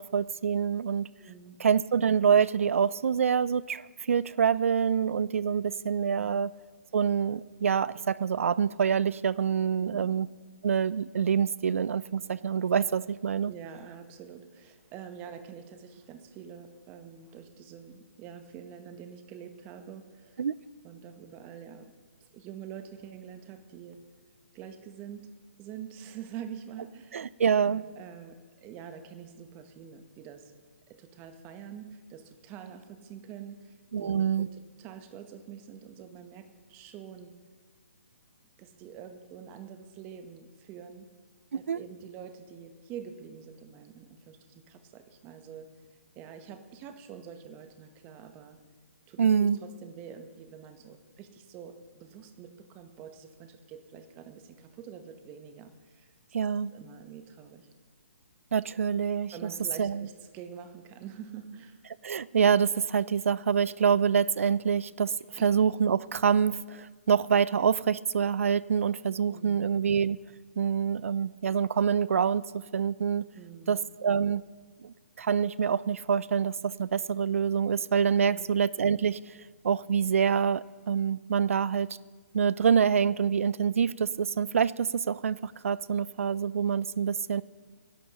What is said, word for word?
vollziehen. Und Mhm. kennst du denn Leute, die auch so sehr so tr viel traveln und die so 'n bisschen mehr so 'n, ja, ich sage mal so abenteuerlicheren, ähm, ne, Lebensstil in Anführungszeichen haben? Du weißt, was ich meine. Ja, absolut. Ähm, ja, da kenne ich tatsächlich ganz viele, ähm, durch diese, ja, vielen Länder, in denen ich gelebt habe Mhm. und auch überall, ja, junge Leute kennengelernt habe, die gleichgesinnt sind, sage ich mal. Ja. Und, äh, ja, da kenne ich super viele, die das, äh, total feiern, das total nachvollziehen können, die, äh, Mhm. total stolz auf mich sind und so. Man merkt schon, dass die irgendwo 'n anderes Leben führen als Mhm. eben die Leute, die hier geblieben sind in meinem, in Anführungsstrichen, Kaff, sage ich mal. Also, ja, ich habe ich habe schon solche Leute, na klar, aber tut natürlich Mhm. trotzdem weh irgendwie, wenn man so richtig so bewusst mitbekommt: „Boah, diese Freundschaft geht vielleicht grade 'n bisschen kaputt oder wird weniger.“ Das ist Ja. immer irgendwie traurig. Weil Natürlich, man es ist ja vielleicht nichts gegen machen kann. Ja, das ist halt die Sache, aber ich glaube letztendlich, das Versuchen auf Krampf noch weiter aufrechtzuerhalten und versuchen Mhm. irgendwie 'n, ähm ja, so 'n Common Ground zu finden, das, Mhm. ähm, kann ich mir auch nicht vorstellen, dass das 'ne bessere Lösung ist, weil dann merkst du Mhm. letztendlich auch, wie sehr, ähm, man da halt, ne, drinnen hängt und wie intensiv das ist. Und vielleicht ist es auch einfach grad so 'ne Phase, wo man's 'n bisschen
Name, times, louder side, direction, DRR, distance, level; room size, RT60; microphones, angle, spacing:
voice 1, 0.0-1.1 1.6-3.8 4.1-6.5 6.9-10.3 10.6-13.5 20.4-20.5 27.1-27.9 33.9-34.5 41.5-41.8 49.2-49.6 56.3-56.7 58.5-59.5 59.8-60.1 62.0-65.1 65.4-70.2 70.6-73.3 73.7-74.4 74.8-79.2 79.6-81.9 82.3-87.4, right 7 dB, 70° right, 19 dB, 0.4 m, -26 dB
voice 2, 1.2-1.6 9.8-10.1 13.5-20.4 20.8-21.9 22.3-24.0 24.5-25.3 25.6-27.3 27.6-30.5 30.9-34.5 34.8-37.3 38.6-41.1 41.5-45.7 46.1-48.6 49.1-56.1 56.7-57.7 59.3-61.8 65.4-65.5 69.3-69.7 73.4-73.8 78.3-78.5, right 8 dB, 25° right, 9 dB, 0.9 m, -46 dB
24.5 x 11.0 x 2.9 m, 1.5 s
hypercardioid pair, 140°, 7 cm